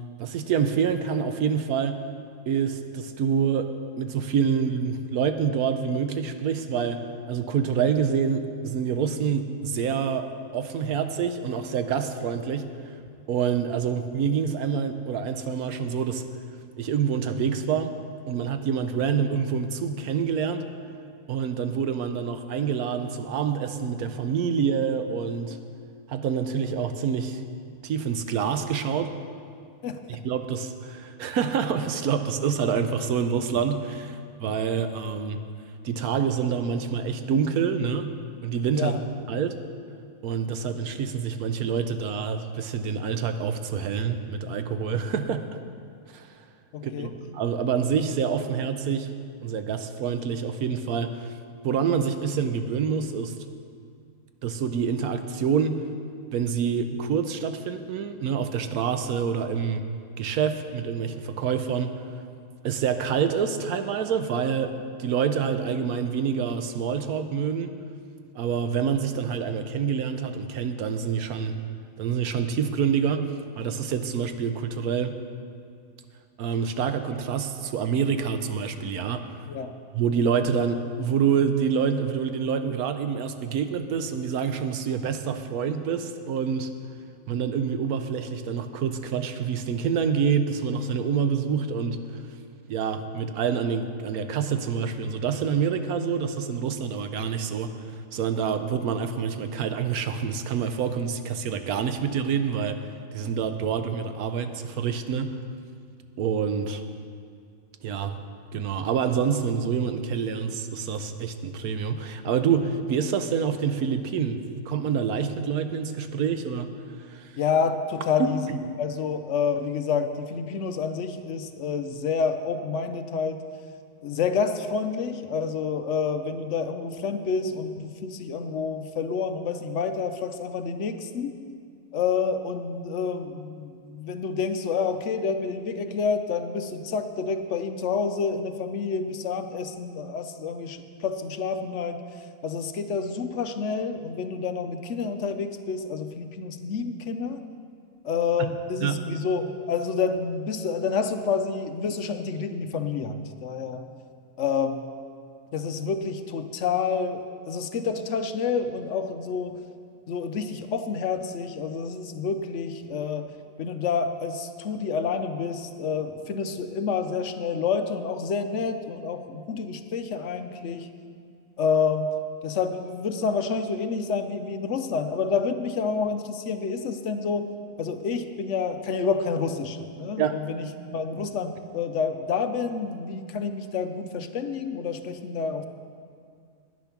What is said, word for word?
Was ich dir empfehlen kann auf jeden Fall, ist, dass du mit so vielen Leuten dort wie möglich sprichst, weil also kulturell gesehen sind die Russen sehr offenherzig und auch sehr gastfreundlich. Und also mir ging es einmal oder ein, zwei Mal schon so, dass ich irgendwo unterwegs war und man hat jemand random irgendwo im Zug kennengelernt und dann wurde man dann noch eingeladen zum Abendessen mit der Familie und hat dann natürlich auch ziemlich tief ins Glas geschaut. Ich glaube, das, ich glaub, das ist halt einfach so in Russland, weil ähm, die Tage sind da manchmal echt dunkel, ne? Und die Winter ja. kalt. Und deshalb entschließen sich manche Leute da ein bisschen den Alltag aufzuhellen mit Alkohol. Okay. Genau. Also, aber an sich sehr offenherzig und sehr gastfreundlich auf jeden Fall. Woran man sich ein bisschen gewöhnen muss, ist, dass so die Interaktion, wenn sie kurz stattfinden, ne, auf der Straße oder im Geschäft mit irgendwelchen Verkäufern, es sehr kalt ist teilweise, weil die Leute halt allgemein weniger Smalltalk mögen. Aber wenn man sich dann halt einmal kennengelernt hat und kennt, dann sind die schon, dann sind die schon tiefgründiger. Aber das ist jetzt zum Beispiel kulturell ähm, starker Kontrast zu Amerika zum Beispiel, ja. ja. Wo die Leute dann, wo du, die Leute, wo du den Leuten gerade eben erst begegnet bist und die sagen schon, dass du ihr bester Freund bist und man dann irgendwie oberflächlich dann noch kurz quatscht, wie es den Kindern geht, dass man noch seine Oma besucht und ja, mit allen an, den, an der Kasse zum Beispiel und so. Das ist in Amerika so, das ist in Russland aber gar nicht so. Sondern da wird man einfach manchmal kalt angeschaut. Und es kann mal vorkommen, dass die Kassierer gar nicht mit dir reden, weil die sind da dort, um ihre Arbeit zu verrichten. Und ja, genau. Aber ansonsten, wenn du so jemanden kennenlernst, ist das echt ein Premium. Aber du, wie ist das denn auf den Philippinen? Kommt man da leicht mit Leuten ins Gespräch, oder? Ja, total easy. Also, äh, wie gesagt, die Filipinos an sich ist äh, sehr open-minded halt. Sehr gastfreundlich, also äh, wenn du da irgendwo fremd bist und du fühlst dich irgendwo verloren und weißt nicht weiter, fragst einfach den Nächsten äh, und äh, wenn du denkst, so, ah, okay, der hat mir den Weg erklärt, dann bist du zack direkt bei ihm zu Hause, in der Familie, bist du Abendessen, hast irgendwie Platz zum Schlafen halt. Also es geht da super schnell und wenn du dann noch mit Kindern unterwegs bist, also Filipinos lieben Kinder, äh, ist es ja. sowieso, also dann bist du, dann hast du quasi, wirst du schon integriert in die Familie halt. Daher Ähm, das ist wirklich total, also es geht da total schnell und auch so, so richtig offenherzig, also es ist wirklich, äh, wenn du da als Tudi alleine bist, äh, findest du immer sehr schnell Leute und auch sehr nett und auch gute Gespräche eigentlich. Ähm, deshalb wird es dann wahrscheinlich so ähnlich sein wie, wie in Russland, aber da würde mich ja auch interessieren, wie ist es denn so, also ich bin ja, kann ja überhaupt kein Russisch, ne? Ja. Und wenn ich mal in Russland äh, da, da bin, wie kann ich mich da gut verständigen oder sprechen da auch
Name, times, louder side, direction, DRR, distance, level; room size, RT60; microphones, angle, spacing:
voice 1, 0.2-2.0 2.5-13.0 13.3-16.2 16.8-18.0 18.3-20.6 21.3-25.6 26.1-27.4 27.8-29.1 30.1-35.4 35.8-38.1 38.4-39.0 39.3-39.6 40.2-45.5 46.1-46.4 47.0-49.1 49.4-51.3 51.6-53.3 54.4-55.8 56.3-59.8 60.2-62.0 62.6-67.7 68.3-71.6 72.0-73.3 73.6-75.2 76.4-79.3 79.9-86.7 87.3-92.2 92.7-97.7 98.1-102.8 103.1-105.4 106.2-106.8 107.8-108.2 108.5-116.7 117.0-117.3 118.2-118.6 148.4-148.5 148.8-149.0 180.2-180.3, right 7 dB, 75° right, 8 dB, 1.1 m, -27 dB
voice 2, 46.7-47.1 79.5-79.7 117.4-118.5 118.8-123.4 124.0-131.4 131.9-142.0 142.4-147.4 148.0-153.9 154.4-154.8 155.5-159.6 160.1-163.3 163.6-170.9 171.6-172.1 172.4-177.5 177.8-180.7 180.9-185.7, left 5 dB, 60° left, 8 dB, 0.8 m, -28 dB
10.0 x 9.8 x 5.9 m, 2.3 s
omnidirectional pair, 1.6 m